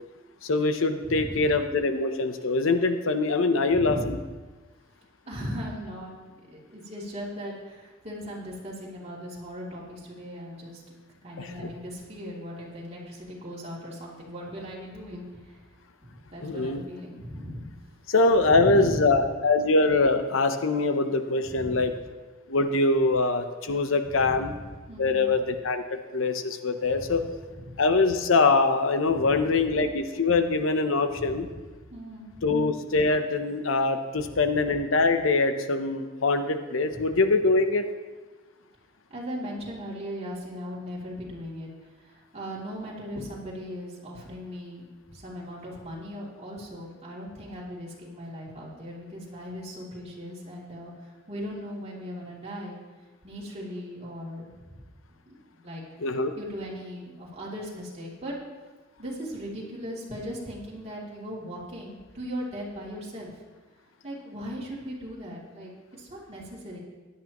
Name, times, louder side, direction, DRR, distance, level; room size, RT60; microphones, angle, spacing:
voice 1, 0.4-4.2 11.4-11.5 16.4-16.8 18.1-21.9 22.5-24.5 25.0-27.2 27.8-31.5 32.4-37.9 56.0-56.3, left 3 dB, 90° left, 8 dB, 0.8 m, -23 dB
voice 2, 1.0-1.5 3.7-4.2 5.3-6.1 6.5-10.8 11.2-15.6 16.0-17.6 18.4-19.2 21.4-21.9 24.0-25.2 26.8-27.2 27.5-27.7 29.1-29.8 31.1-31.6 31.9-32.5 34.1-34.4 36.9-37.1 39.1-52.8 53.2-54.8 55.3-55.8 56.4-58.3 59.0-63.3 64.0-66.8, equal, 35° right, -5 dB, 2.9 m, -38 dB
16.0 x 11.0 x 3.0 m, 1.3 s
head